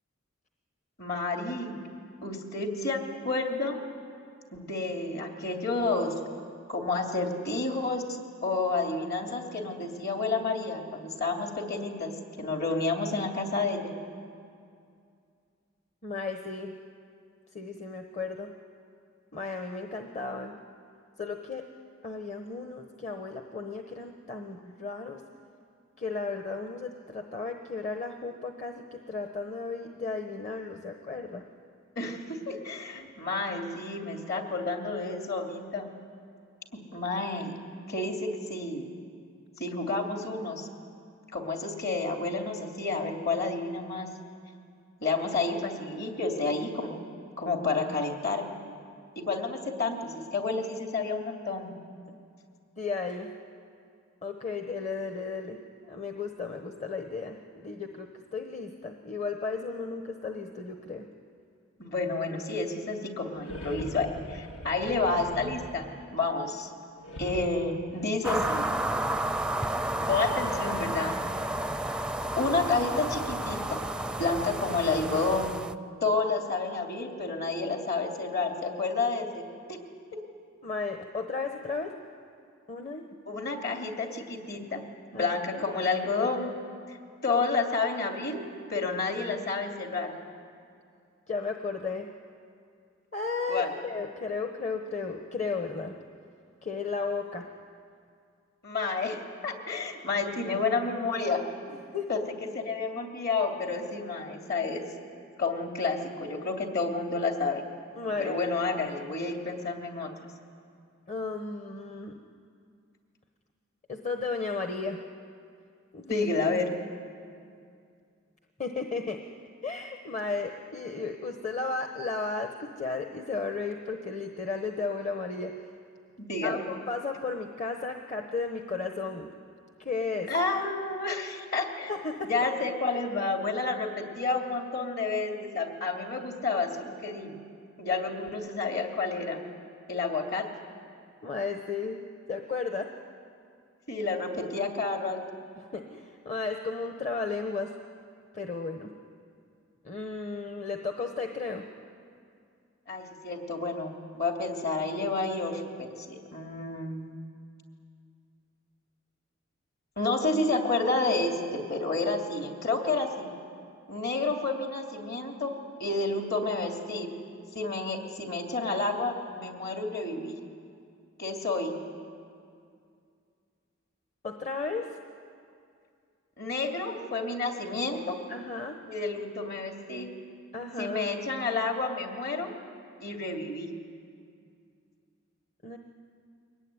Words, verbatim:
Mari, ¿usted se acuerda de aquellos como acertijos o adivinanzas que nos decía abuela María cuando estábamos pequeñitas, que nos reuníamos en la casa de ella? Mae, sí, sí, sí me acuerdo. Mae, a mí me encantaban. Solo que había unos que abuela ponía que eran tan raros que la verdad uno se trataba de quebrar la jupa casi que tratando de, avi- de adivinarlo, ¿se acuerda? Mae, sí, me está acordando de eso ahorita. Mae, ¿qué dice si, si jugamos unos como esos que abuela nos hacía, a ver cuál adivina más? Le damos ahí facilillos de ahí como, como para calentar. Igual no me sé tantos, es que abuela sí se sabía un montón. De ahí. Ok, dele, dele, dele. Me gusta, me gusta la idea. Y yo creo que estoy lista. Igual para eso uno nunca está listo, yo creo. Bueno, bueno, sí, eso es así como de improviso ahí. Ahí le va, está lista. Vamos. Eh, dice así, pon atención, ¿verdad? Una cajita chiquitita, blanca como el algodón. Todos la saben abrir, pero nadie la sabe cerrar. ¿Se acuerda de ese? Mae, otra vez, otra vez. Una. Una cajita chiquitita, blanca Ajá. como el algodón. Todos la saben abrir, pero nadie la sabe cerrar. Ya me acordé. ¿Cuál? Creo, creo, creo, creo, creo, ¿verdad? Que es la boca. Mae, mae, tiene buena memoria. Pensé que se le había olvidado, pero sí, mae, esa es como un clásico. Yo creo que todo el mundo la sabe. Pero Mae, bueno, hágale, voy a ir pensando en otros. um, esta es de Doña María. Dice, Dígala, a ver. mae, y- y usted la va, la va a escuchar y se va a reír porque literal es de Abuela María. Dígala. Algo pasa por mi casa, cate de mi corazón. ¿Qué es? Ah, ya sé cuál es. Mi abuela la repetía un montón de veces. A, a mí me gustaba, solo que di, ya luego uno se sabía cuál era. El aguacate. Mae, sí, ¿se acuerda? Sí, la repetía cada rato. Mae, es como un trabalenguas, pero bueno. Mm, le toca a usted, creo. Ay, sí, es cierto. Bueno, voy a pensar. Ahí le va a ir otro, pensé. Mm, no sé si se acuerda de este, pero era así. Creo que era así. Negro fue mi nacimiento y de luto me vestí. Si me, si me echan al agua, me muero y reviví. ¿Qué soy? ¿Otra vez? Negro fue mi nacimiento Ajá, y de luto me vestí. Si me ajá. echan al agua, me muero y reviví.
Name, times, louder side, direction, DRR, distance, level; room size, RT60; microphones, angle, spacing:
voice 1, 1.0-1.8 2.2-3.8 4.5-6.1 6.7-12.1 12.4-13.9 32.0-35.8 36.9-37.5 37.9-38.9 39.6-40.7 41.3-44.1 45.0-47.0 47.4-48.4 49.2-51.7 61.8-65.8 66.1-66.7 67.2-68.8 69.9-71.1 72.4-73.8 74.2-75.6 76.0-79.8 83.3-84.8 85.1-86.5 87.2-88.4 88.7-90.1 93.5-93.8 98.6-101.4 102.1-102.2 102.5-104.8 105.4-107.6 108.2-110.1 116.1-116.7 126.2-126.6 130.3-131.9 132.2-137.4 137.8-139.4 139.9-140.5 143.9-145.2 152.9-157.1 160.0-163.3 163.9-165.5 165.8-167.1 167.5-170.3 171.2-171.7 176.4-178.2 178.9-180.1 180.8-182.5 183.0-183.7, left 3 dB, 55° left, 2 dB, 2.9 m, -30 dB
voice 2, 16.0-16.8 17.5-18.5 19.3-20.6 21.2-21.6 22.0-25.2 26.0-31.5 33.0-33.1 52.8-53.3 54.2-61.1 67.9-68.1 80.6-81.9 82.7-83.0 85.1-85.6 87.3-87.4 91.3-92.1 93.1-96.0 96.6-97.5 101.9-102.1 108.0-108.3 108.7-108.8 111.1-112.1 113.9-115.0 115.9-116.3 118.6-119.2 119.6-125.7 126.4-129.3 129.8-130.3 131.9-132.3 141.2-142.0 142.3-142.9 145.6-147.7 148.3-148.9 149.8-151.6 174.2-174.9 178.3-178.8 180.5-181.0 185.6-185.8, left 4 dB, 40° left, 4 dB, 1.1 m, -34 dB
sound 1, 63.3-66.3 67.0-67.5, equal, 80° left, 2.1 m, -41 dB
sound 2, 68.2-75.7, right 1 dB, 5° right, 0.5 m, -31 dB
23.0 x 19.5 x 9.8 m, 2.3 s
head